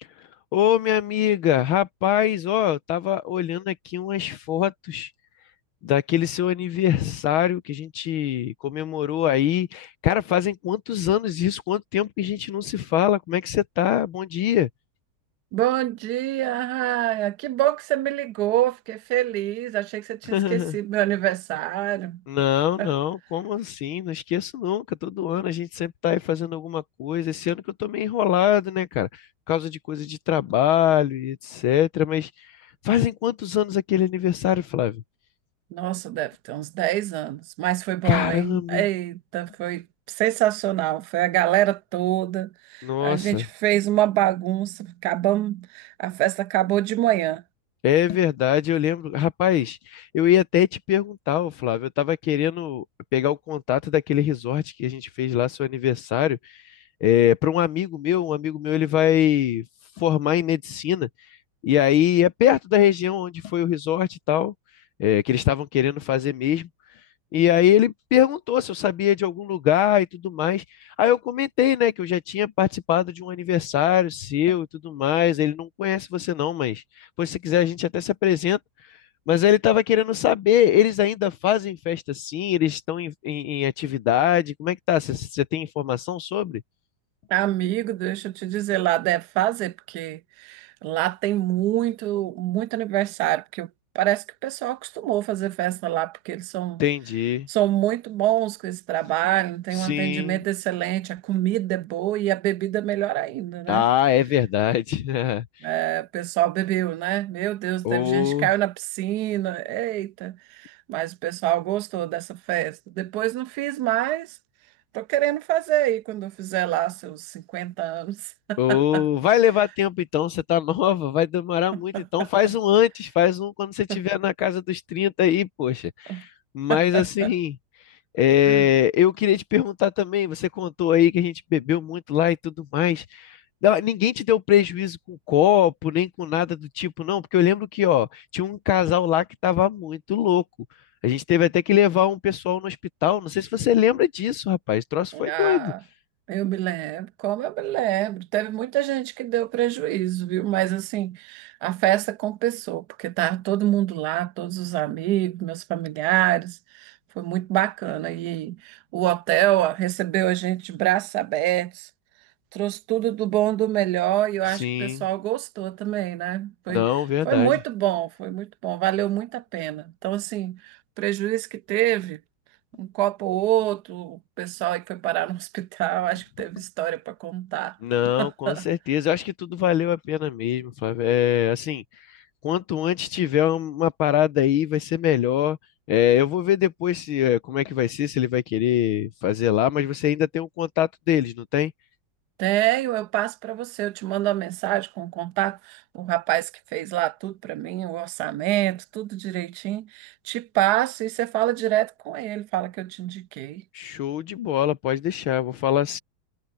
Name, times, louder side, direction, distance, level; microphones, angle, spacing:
voice 1, 0.5-5.1 5.8-14.7 20.3-20.8 22.3-35.0 38.0-38.8 42.8-43.5 47.8-52.8 53.1-59.6 60.0-61.4 61.6-64.5 65.0-66.7 67.3-79.0 79.3-86.6 96.8-97.5 99.7-100.4 103.7-105.7 107.9-108.5 118.6-127.6 127.9-140.4 141.0-142.8 143.0-145.7 164.5-165.0 166.7-167.5 177.8-185.6 185.9-191.7 203.7-206.0, left 11 dB, 80° left, 1.9 m, -23 dB
voice 2, 15.5-22.2 22.8-22.9 35.7-47.4 87.3-93.7 93.9-96.8 97.5-103.8 105.6-114.3 114.9-119.0 121.9-122.3 123.9-124.0 126.1-126.2 126.7-127.3 128.4-128.7 145.1-145.8 146.3-161.9 162.5-166.8 167.2-172.2 172.8-177.8 178.2-178.7 192.4-203.6, right 15 dB, 70° right, 0.9 m, -26 dB
omnidirectional pair, 2.3 m